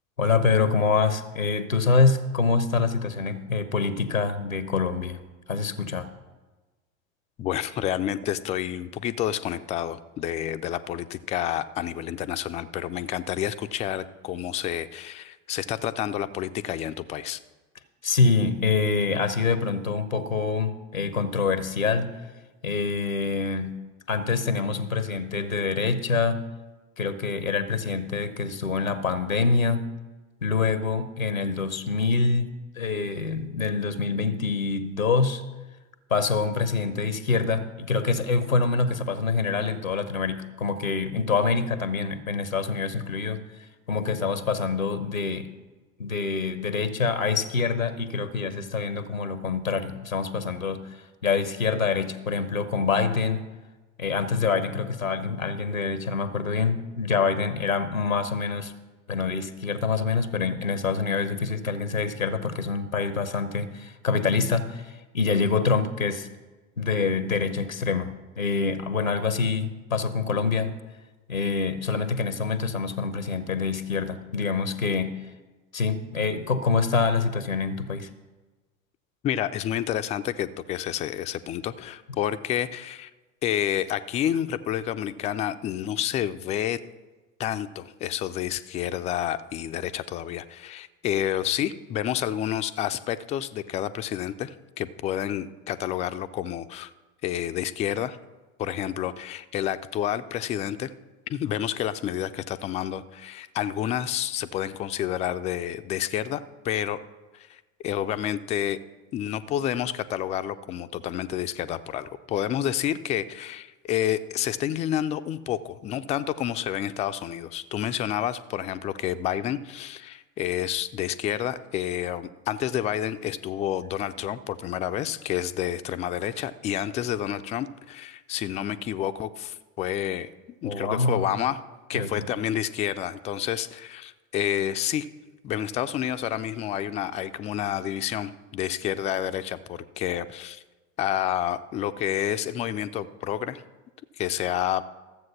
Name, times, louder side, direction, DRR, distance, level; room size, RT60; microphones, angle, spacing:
voice 1, 0.2-5.2 5.5-6.1 18.0-22.2 22.6-23.8 24.1-26.5 27.0-29.9 30.4-35.4 36.1-43.4 43.9-45.5 46.0-53.4 54.0-58.7 59.1-66.3 66.8-70.7 71.3-75.3 75.7-78.1 130.6-131.3 131.9-132.3, left 4 dB, 85° left, 13 dB, 0.8 m, -25 dB
voice 2, 7.4-17.4 79.2-83.1 83.4-86.8 87.4-96.9 97.2-98.2 98.6-100.9 101.3-107.0 107.3-108.8 109.1-130.3 130.6-131.6 131.9-135.1 135.4-140.6 141.0-143.6 144.2-144.8, left 11 dB, 20° left, 12 dB, 0.3 m, -29 dB
13.5 x 7.6 x 5.8 m, 1.2 s
figure-of-eight pair, 70°, 39 cm